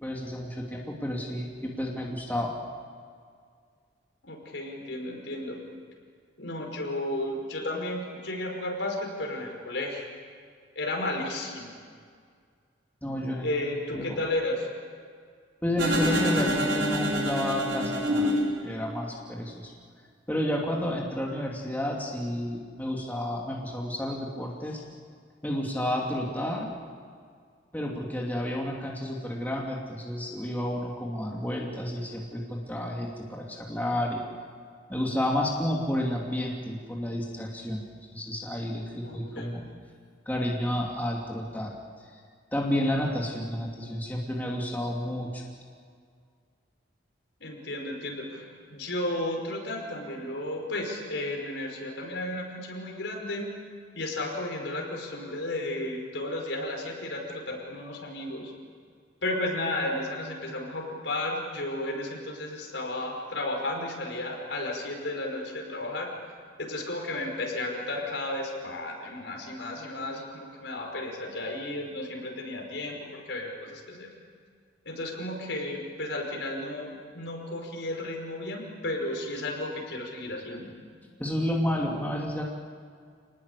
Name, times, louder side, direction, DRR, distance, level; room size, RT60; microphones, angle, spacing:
voice 1, 0.0-2.6 13.0-13.5 13.9-14.2 15.6-18.4 18.6-19.7 20.3-24.8 25.4-26.7 27.7-34.2 34.9-37.8 38.1-39.6 40.3-41.7 42.5-45.4 81.2-82.4, left 1 dB, 10° left, -2 dB, 2.7 m, -30 dB
voice 2, 4.2-5.6 6.4-10.1 10.8-11.8 13.4-14.6 39.0-39.6 47.4-53.5 54.0-58.5 59.2-66.1 66.6-74.1 74.9-80.8, left 1 dB, 70° left, 1 dB, 5.5 m, -33 dB
sound 1, 15.8-19.1, equal, 80° right, 5.3 m, -27 dB
29.5 x 19.5 x 8.4 m, 2.1 s
head